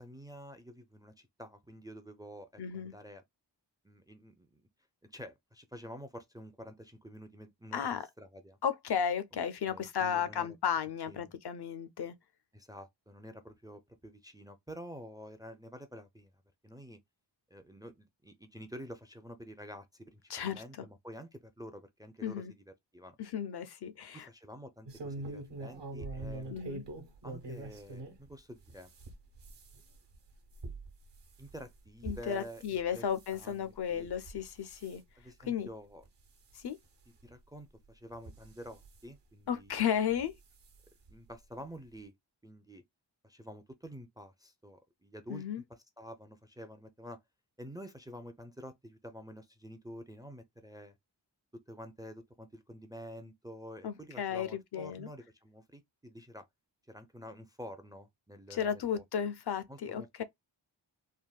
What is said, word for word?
casa mia io vivo in una città, quindi io dovevo, ecco, Mh-mh. andare, mhmm, in mhmm, ceh face facevamo forse un quarantacinque minuti, me un'ora di Ah, strada. okay, okay, fino a Okay, quindi questa non era proprio campagna vicino. praticamente. Esatto, non era proprio proprio vicino, però era ne valeva la pena perché noi ehm, no i i genitori lo facevano per i ragazzi principalmente, Certo. ma poi anche per loro, perché anche loro si Mh-mh. divertivano. Beh, sì. E qui facevamo tante cose Someone moving their arm divertenti around on a e Mh-mh. table while they rest in anche, it. come posso dire interattive, Interattive, stavo pensando a interessanti. quello, sì, sì, sì. Ad Quindi esempio, sì? ti ti racconto, facevamo i panzerotti, quindi Okay. ehm, impastavamo lì, quindi facevamo tutto l'impasto, gli adulti Mh-mh. impastavano, facevano, mettevano e noi facevamo i panzerotti, aiutavamo i nostri genitori, no, a mettere tutte quante tutto quanto il condimento e poi li Okay, facevamo al ripieno. forno, li facevamo fritti, lì c'era c'era anche una un forno nel C'era nel tutto posto. infatti, Molto, oka molto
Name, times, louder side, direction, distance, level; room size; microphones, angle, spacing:
voice 1, 0.0-3.2 3.8-4.6 5.0-8.6 9.7-10.6 11.1-11.3 12.5-17.0 17.5-23.2 24.1-26.7 27.2-28.9 31.4-33.0 33.3-34.1 35.2-36.0 37.2-40.2 41.1-42.1 42.4-42.8 43.2-47.2 47.6-51.0 51.5-56.5 56.9-59.0 59.7-60.2, equal, 10° right, 0.4 m, -49 dB
voice 2, 2.6-2.9 7.7-8.0 8.6-12.1 20.3-20.6 22.2-22.5 23.2-24.3 26.5-26.8 32.0-35.0 35.5-35.7 36.5-36.8 39.5-40.3 45.3-45.6 53.8-55.1 58.5-60.2, left 8 dB, 65° left, 0.5 m, -34 dB
sound 1, 24.9-28.2 28.6-32.8 33.1-33.5 34.1-34.4 34.7-35.0 35.6-35.7 36.0-36.1 37.3-37.4 38.1-39.0 40.1-40.3 40.6-40.7 41.1-41.2, right 2 dB, 70° right, 1.0 m, -44 dB
3.5 x 2.1 x 2.3 m
wide cardioid pair, 105°, 44 cm